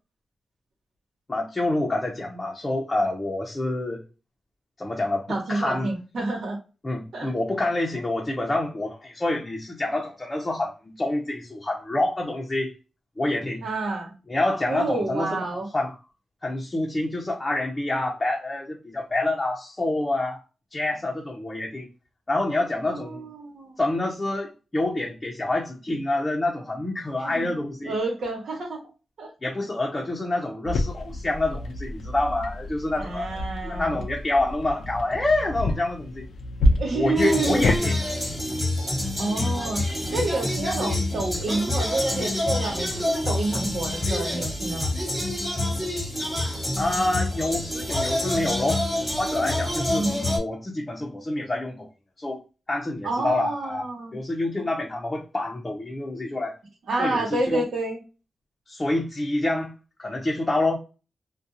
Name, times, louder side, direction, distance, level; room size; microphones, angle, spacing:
voice 1, 1.3-4.0 4.8-5.9 6.8-12.7 13.2-13.6 14.3-15.5 15.7-15.9 16.4-20.4 20.7-21.9 22.3-23.2 23.8-27.9 29.4-36.3 36.9-38.0 46.8-48.8 49.2-51.9 52.2-52.4 52.7-53.8 54.1-56.6 57.0-57.6 58.7-59.7 60.0-60.8, left 2 dB, 25° left, 0.7 m, -27 dB
voice 2, 5.3-6.6 7.1-7.3 13.6-14.1 14.7-15.7 22.8-23.8 27.2-27.4 27.9-28.8 29.2-29.3 33.0-34.0 36.8-37.6 39.2-39.8 40.1-44.9 50.0-50.2 53.0-54.2 56.9-58.0, right 2 dB, 80° right, 1.1 m, -28 dB
sound 1, 30.7-37.8, left 1 dB, 80° left, 0.5 m, -28 dB
sound 2, 37.2-50.4, left 1 dB, ahead, 1.3 m, -27 dB
2.4 x 2.3 x 2.7 m
cardioid pair, 75°, 0 cm